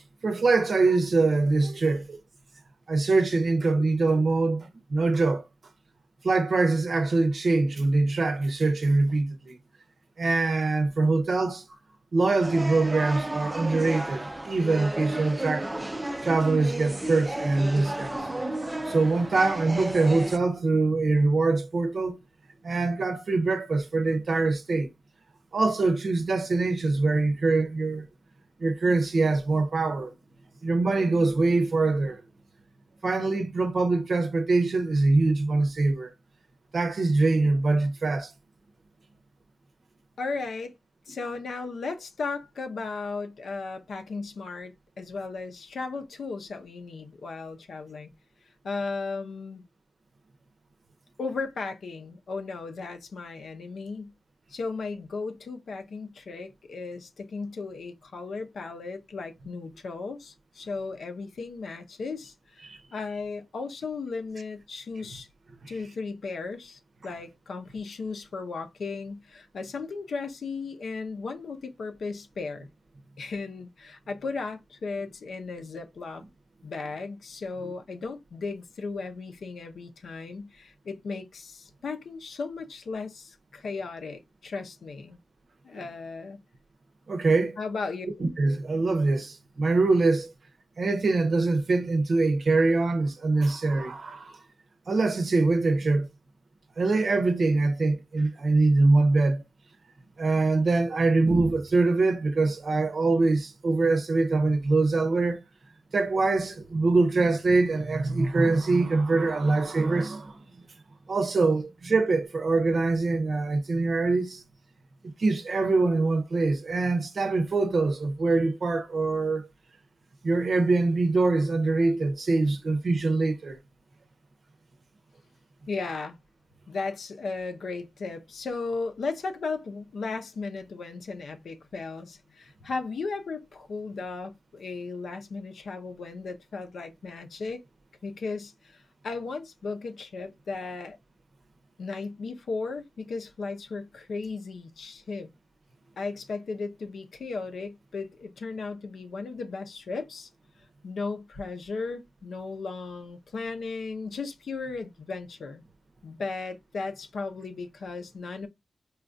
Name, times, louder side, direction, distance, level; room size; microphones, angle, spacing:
voice 1, 0.2-2.2 2.9-5.4 6.2-9.6 10.2-11.6 12.1-15.7 16.2-18.3 18.6-22.2 22.6-24.9 25.5-28.1 28.6-30.1 30.6-32.2 33.0-36.1 36.7-38.3 62.6-62.8 65.7-65.8 87.1-87.6 88.2-90.3 90.8-94.4 94.9-96.1 96.8-99.4 100.2-105.4 105.9-110.6 111.1-114.4 115.2-119.5 120.2-123.6, right 3 dB, 55° right, 0.6 m, -24 dB
sound 1, 12.4-20.4, right 1 dB, 15° right, 0.3 m, -33 dB
voice 2, 40.2-40.8 41.1-48.1 48.6-49.6 51.2-54.1 54.5-65.3 65.7-72.7 73.2-76.2 76.6-85.2 85.6-86.4 87.6-88.1 125.7-126.2 126.7-137.6 138.0-141.0 141.8-145.3 146.0-150.3 150.8-155.6 156.0-158.5, left 4 dB, 80° left, 0.6 m, -36 dB
4.3 x 2.3 x 2.5 m
wide cardioid pair, 100°, 0 cm